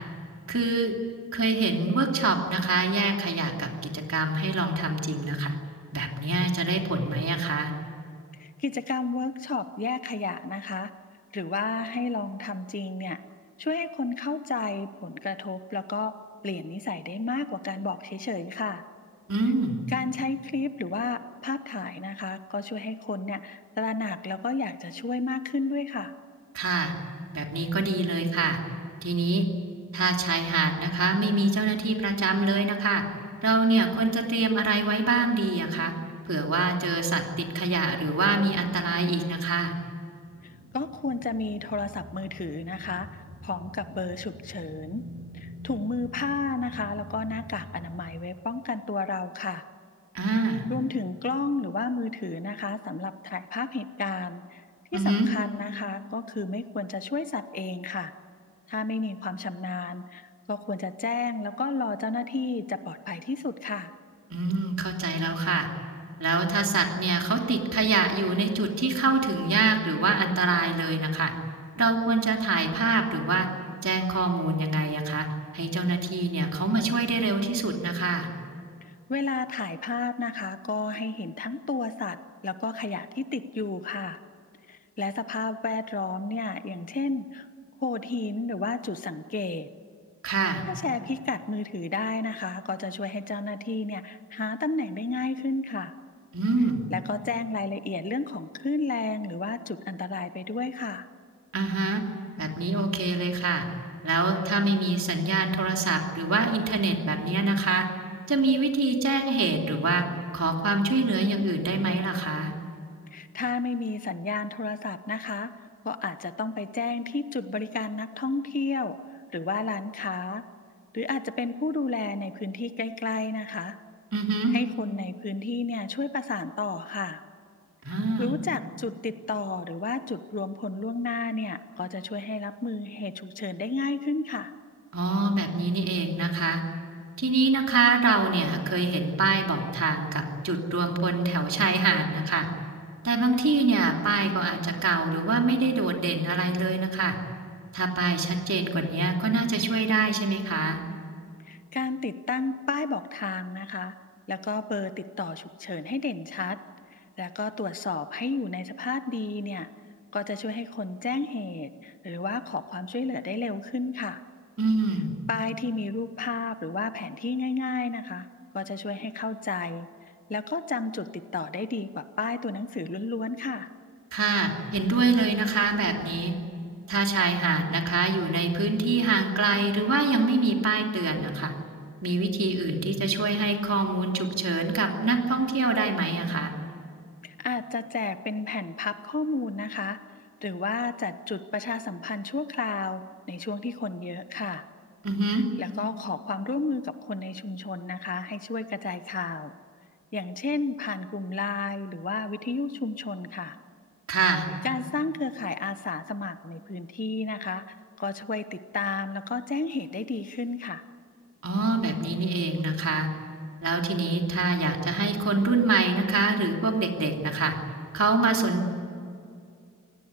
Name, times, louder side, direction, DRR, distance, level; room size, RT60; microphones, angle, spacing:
voice 1, 0.5-1.0 1.3-5.5 5.9-7.7 19.3-19.8 26.5-26.9 27.3-28.6 29.0-29.5 29.9-33.0 33.4-35.9 36.3-39.7 50.1-50.6 54.9-55.3 64.3-65.7 66.2-71.3 71.8-73.5 73.8-75.3 75.5-78.3 90.2-90.6 96.3-96.8 101.5-102.0 102.4-103.6 104.0-107.8 108.3-110.0 110.3-112.5 124.1-124.5 127.8-128.4 134.9-136.6 137.2-142.5 143.0-147.1 147.7-150.8 164.6-165.1 174.1-176.3 176.9-181.5 182.0-186.5 195.0-195.4 204.1-204.5 211.4-213.1 213.6-217.5 217.9-218.6, right 3 dB, 75° right, 3 dB, 3.0 m, -25 dB
voice 2, 8.4-10.9 11.3-13.2 13.6-16.1 16.4-18.8 19.9-26.1 40.7-43.1 43.4-45.0 45.3-49.6 50.7-54.6 54.9-58.1 58.7-63.9 79.1-82.2 82.4-84.2 84.7-87.5 87.8-89.7 90.7-95.9 96.9-101.1 113.1-115.5 115.8-118.9 119.3-120.4 120.9-123.8 124.5-127.2 128.2-134.5 151.5-153.9 154.3-156.6 157.2-159.7 160.1-164.2 165.3-168.3 168.5-169.9 170.3-171.1 171.3-173.7 187.2-190.0 190.4-193.0 193.3-194.6 195.3-199.5 200.1-203.6 204.6-210.8, left 4 dB, 40° left, 13 dB, 0.9 m, -31 dB
sound 1, 40.2-48.2, equal, 50° right, 6.6 m, -45 dB
28.0 x 17.5 x 9.7 m, 2.4 s
head